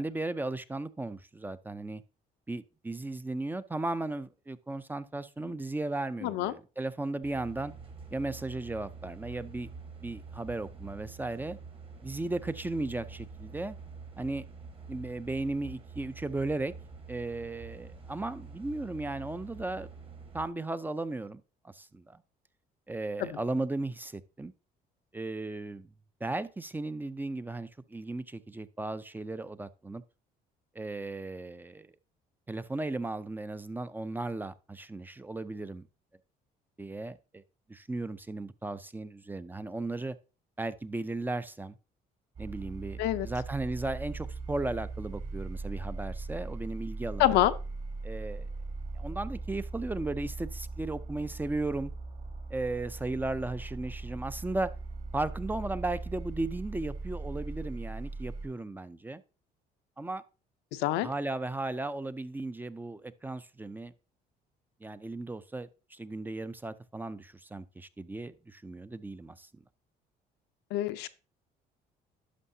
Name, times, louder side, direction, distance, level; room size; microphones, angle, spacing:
voice 1, 0.0-2.0 2.5-7.7 8.1-9.7 10.0-11.6 12.0-13.8 14.2-14.4 14.9-16.7 17.1-19.9 20.3-22.2 22.9-24.5 25.1-25.9 26.2-30.0 30.8-31.9 32.5-35.9 36.8-37.4 37.7-40.2 40.6-41.8 42.4-47.3 48.0-48.5 49.0-51.9 52.5-54.7 55.1-59.2 60.0-60.2 61.0-63.9 64.8-69.6, right 2 dB, 10° right, 0.4 m, -36 dB
voice 2, 6.2-6.5 23.2-23.4 43.0-43.3 47.2-47.5 60.7-61.1 70.7-71.1, left 14 dB, 85° left, 0.6 m, -26 dB
sound 1, 7.2-20.5, right 5 dB, 35° right, 1.4 m, -47 dB
sound 2, 42.3-58.5, right 3 dB, 50° right, 2.5 m, -39 dB
11.0 x 5.4 x 2.7 m
cardioid pair, 110°, 17 cm